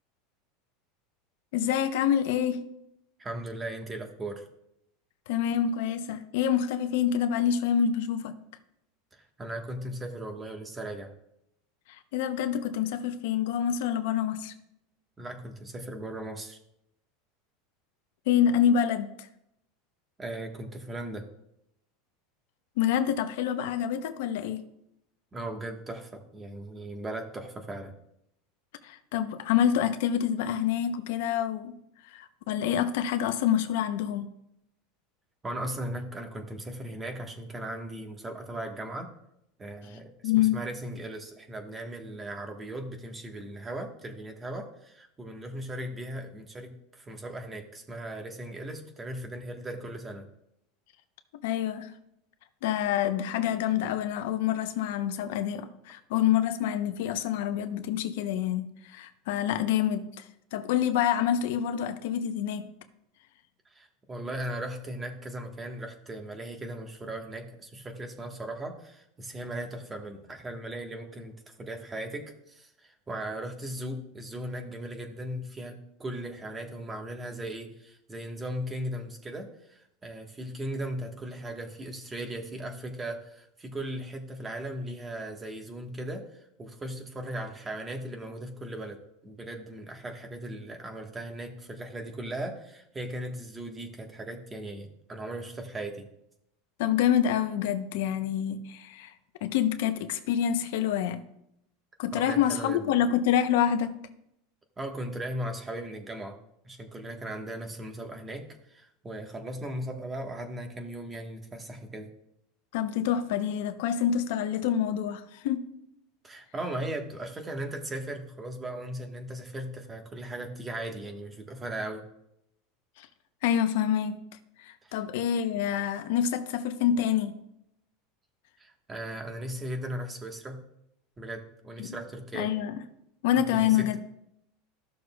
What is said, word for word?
ازيك عامل ايه؟ الحمد لله. انتي ايه الاخبار؟ تمام كويسة. ايه مختفي فين كده؟ بقالي شوية مش بشوفك. انا كنت مسافر والله ولسه راجع. ايه ده بجد؟ كنت مسافر فين؟ جوه مصر ولا برا مصر؟ لا، كنت مسافر برا مصر. فين؟ اني بلد؟ آه، كنت في هولندا. بجد؟ طب حلوة بقى، عجبتك ولا ايه؟ اه بجد تحفة، يعني بلد تحفة فعلا. طب عملتوا اكتيفيتيز بقى هناك وكده و... ولا ايه اكتر حاجة اصلا مشهورة عندهم؟ وانا اصلا هناك انا كنت مسافر هناك عشان كان عندي مسابقة تبع الجامعة. آه اسمه اسمها مم. ريسنج إليس. احنا بنعمل عربيات بتمشي بالهواء، توربينات هواء. وبنروح نشارك بيها، بنشارك في مسابقة هناك اسمها ريسنج إليس، بتتعمل في دين هيلدر كل سنة. ايوه. ده ده حاجة جامدة اوي. انا اول مرة اسمع عن المسابقة دي. اول مرة اسمع ان في اصلا عربيات بتمشي كده يعني. فلا جامد. طب قولي بقى، عملتوا ايه برضو اكتيفيتيز هناك؟ والله انا رحت هناك كذا مكان، رحت ملاهي كده مشهوره قوي هناك بس مش فاكر اسمها بصراحه. بس هي ملاهي تحفه، من احلى الملاهي اللي ممكن تدخليها في حياتك. ورحت الزو الزو هناك جميل جدا، فيها كل الحيوانات. هم عاملينها زي ايه، زي نظام كينجدمز كده. آه، في الكينجدم بتاعت كل حاجه، في استراليا، في افريكا، في كل حته في العالم ليها زي زون كده. وبتخش تتفرج على الحيوانات اللي موجوده في كل بلد. بجد من احلى الحاجات اللي عملتها هناك في الرحله دي كلها. هي كانت الزو دي، كانت حاجات يعني انا عمري ما شفتها في حياتي. طب جامد قوي بجد يعني. اكيد كانت اكسبيرينس حلوة يعني. كنت اه رايح كانت مع حلوه اصحابك جدا. ولا كنت رايح لوحدك؟ اه كنت رايح مع اصحابي من الجامعه عشان كلنا كان عندنا نفس المسابقه هناك. وخلصنا المسابقه بقى وقعدنا كام يوم يعني نتفسح وكده. طب دي تحفة دي. ده كويس انتوا استغلتوا الموضوع. اه ما هي بتبقى الفكره ان انت تسافر خلاص بقى، وانسى ان انت سافرت فكل حاجه بتيجي عادي، يعني مش بتبقى فارقه قوي. ايوه فهمك. طب ايه آه، نفسك تسافر فين تاني؟ آه انا نفسي جدا اروح سويسرا، بجد، ونفسي اروح تركيا. ايوه. وانا انتي كمان نفسك بجد.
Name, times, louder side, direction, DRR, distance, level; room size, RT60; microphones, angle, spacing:
voice 1, 1.5-2.6 5.3-8.4 11.9-14.5 18.3-19.1 22.8-24.6 28.8-31.7 32.1-34.3 40.2-40.6 51.4-51.9 52.6-60.2 60.5-62.7 96.8-99.1 99.4-101.2 102.0-104.0 112.7-115.6 123.0-123.1 123.4-124.2 124.6-127.3 131.8-132.0 132.3-132.8 133.2-134.0, left 9 dB, 75° left, 9 dB, 0.7 m, -27 dB
voice 2, 3.2-4.5 9.1-11.1 15.2-16.6 20.2-21.3 25.3-27.9 35.4-39.1 39.6-50.3 63.7-96.0 102.2-103.0 104.8-106.4 106.6-112.1 116.2-122.1 124.8-125.0 128.6-130.6 131.2-132.5 133.4-134.0, right 1 dB, 20° right, 4 dB, 1.3 m, -38 dB
14.0 x 6.5 x 2.3 m, 0.78 s
supercardioid pair, 115°, 0 cm